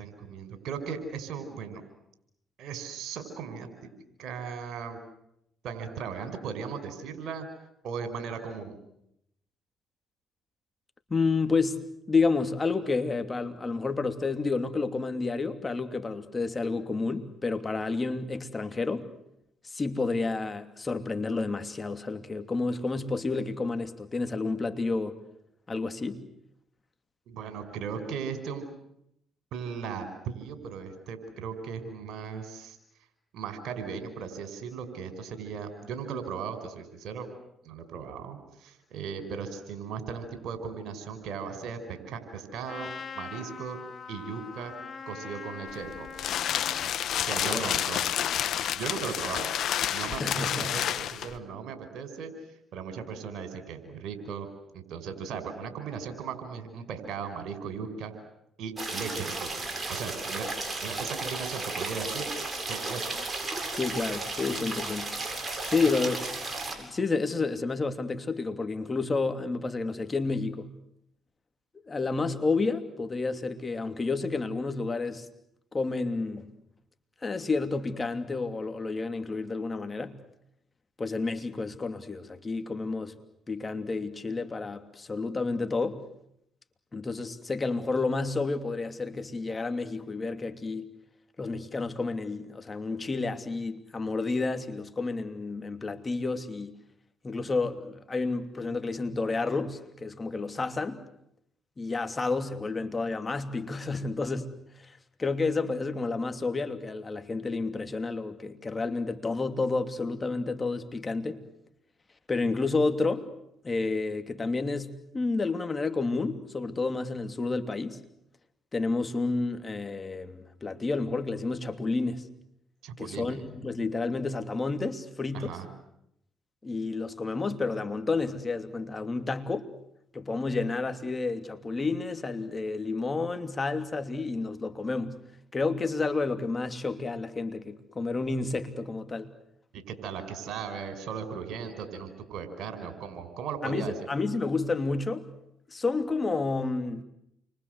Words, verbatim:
están comiendo. Creo que eso, bueno, esa comida típica tan extravagante, podríamos decirla, o de manera común. Mm, pues, digamos, algo que eh, para- a lo mejor para ustedes, digo, no que lo coman diario, pero algo que para ustedes sea algo común, pero para alguien extranjero sí podría sorprenderlo demasiado. ¿Saben? Que, ¿cómo es, cómo es posible que coman esto? ¿Tienes algún platillo, algo así? Bueno, creo que este es un platillo, pero este creo que es más, más caribeño, por así decirlo, que esto sería, yo nunca lo he probado, te soy sincero, no lo he probado, eh, pero si no muestra un tipo de combinación que va a ser pesca- pescado, marisco y yuca cocido con leche de coco. Se llama bonito. Yo nunca lo he probado, no me apetece, te soy sincero, no me apetece, pero muchas personas dicen que es muy rico, entonces tú sabes, pues una combinación como un pescado, marisco, yuca y leche de coco. O sea, mira, mira, esa combinación te podría decir que es Sí, claro, sí, cien por ciento. Sí, lo, sí, se- eso se, se me hace bastante exótico, porque incluso a mí me pasa que, no sé, aquí en México, a la más obvia podría ser que, aunque yo sé que en algunos lugares comen eh, cierto picante o, o lo, o lo llegan a incluir de alguna manera, pues en México es conocido. O sea, aquí comemos picante y chile para absolutamente todo. Entonces sé que a lo mejor lo más obvio podría ser que si llegara a México y ver que aquí los mexicanos comen el, o sea, un chile así a mordidas y los comen en, en platillos y incluso hay un procedimiento que le dicen torearlos, que es como que los asan y ya asados se vuelven todavía más picosos. Entonces creo que esa puede ser como la más obvia, lo que a, a la gente le impresiona, lo que, que realmente todo, todo, absolutamente todo es picante. Pero incluso otro, eh, que también es mm, de alguna manera común, sobre todo más en el sur del país, tenemos un eh, platillo, a lo mejor que le decimos chapulines, que chapulines. son pues literalmente saltamontes fritos Ajá. y los comemos, pero de a montones, así de cuenta, un taco que podemos llenar así de chapulines, sal- de limón, salsa, así, y nos lo comemos. Creo que eso es algo de lo que más choquea a la gente, que comer un insecto como tal. ¿Y qué tal? ¿A qué sabe? ¿Solo es crujiente o tiene un tuco de carne? ¿O cómo, cómo lo A mí, podría se- decir? a mí sí me gustan mucho. Son como, mm,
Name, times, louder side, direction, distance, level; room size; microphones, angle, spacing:
voice 1, 0.0-1.8 2.6-3.9 4.2-5.0 5.6-7.5 7.8-8.8 27.3-28.6 29.5-32.8 33.3-37.3 37.6-43.8 44.1-44.7 45.1-46.1 47.2-48.2 48.8-49.5 49.9-52.3 52.7-54.5 54.7-58.1 58.6-60.5 60.8-62.3 62.7-63.1 65.7-65.8 122.8-123.4 125.3-125.7 139.7-143.9, right 6 dB, 70° right, 5.2 m, -37 dB
voice 2, 11.1-11.8 12.1-19.1 19.6-25.2 25.7-26.2 47.4-47.6 50.2-50.8 63.7-65.1 65.7-66.2 66.7-70.7 71.8-75.3 75.7-76.5 77.2-80.2 81.0-83.1 83.5-86.0 86.9-90.9 91.4-96.7 97.2-101.0 101.8-104.9 105.2-111.4 112.3-113.3 113.6-118.0 118.7-122.3 123.0-125.6 126.6-129.7 130.1-135.1 135.5-139.3 143.6-145.2 145.7-147.0, left 3 dB, 30° left, 2.9 m, -30 dB
Trumpet, 42.7-46.9, left 6 dB, 50° left, 2.6 m, -42 dB
sound 1, 45.7-51.4, left 10 dB, 70° left, 1.2 m, -29 dB
sound 2, 58.8-66.8, right 2 dB, 30° right, 7.7 m, -34 dB
29.0 x 23.5 x 8.1 m
hypercardioid pair, 55°, 0 cm